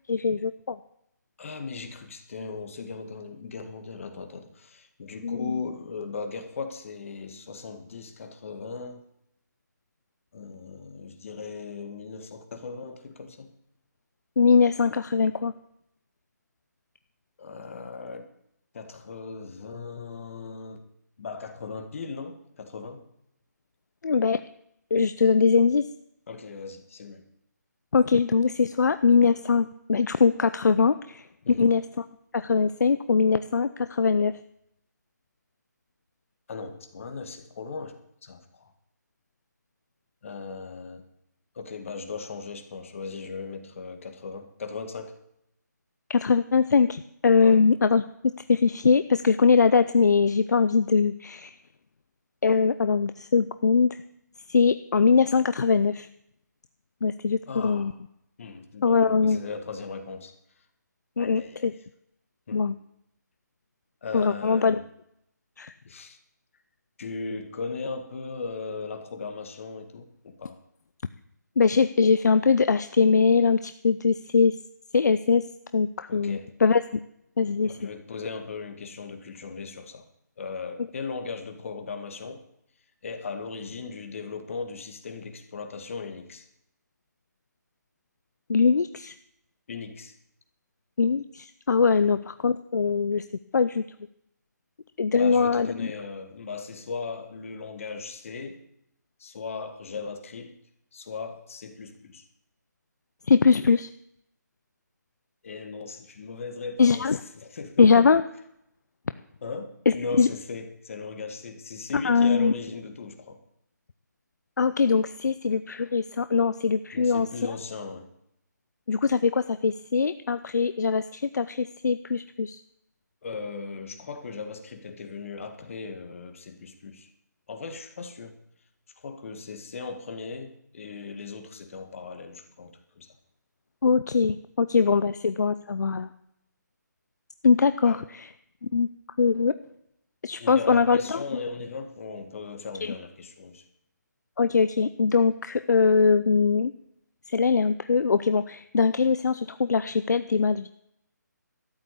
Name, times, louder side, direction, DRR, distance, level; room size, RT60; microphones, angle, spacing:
voice 1, 0.1-0.8 5.2-5.4 14.4-15.5 24.0-24.4 24.9-25.9 27.9-31.3 31.6-31.8 32.3-34.3 46.1-48.1 48.5-51.5 52.4-54.0 54.5-56.1 57.0-57.9 58.8-59.4 61.2-61.7 62.5-62.7 64.1-64.8 65.6-65.7 71.6-74.5 74.9-75.5 75.7-76.8 77.4-77.7 88.5-89.1 91.0-93.2 93.5-93.8 95.0-95.9 103.3-103.9 106.8-107.2 107.8-108.2 109.9-110.3 112.0-112.5 114.6-117.3 118.9-122.6 133.8-136.1 137.4-138.3 138.6-138.9 139.2-139.5 140.2-141.2 142.8-142.9 144.4-146.7 147.3-150.7, left 5 dB, 70° left, 12 dB, 0.6 m, -22 dB
voice 2, 1.4-9.0 10.3-13.5 17.4-18.3 18.7-20.8 21.2-23.1 26.3-27.2 31.4-31.7 36.5-38.0 38.2-38.7 40.2-41.0 41.6-45.1 47.4-47.7 57.5-58.0 58.4-60.3 61.2-61.8 62.5-62.7 64.0-64.9 65.8-66.2 67.0-70.6 76.1-76.5 77.6-80.1 80.4-82.4 83.0-86.5 89.7-90.1 92.0-92.1 95.1-98.6 99.2-100.6 100.9-102.2 105.4-108.1 109.4-113.4 116.9-118.1 123.2-127.1 127.5-128.4 129.0-133.2 137.8-138.0 140.4-143.6, left 4 dB, 45° left, 7 dB, 2.0 m, -37 dB
13.0 x 8.1 x 8.4 m, 0.76 s
figure-of-eight pair, 160°, 10 cm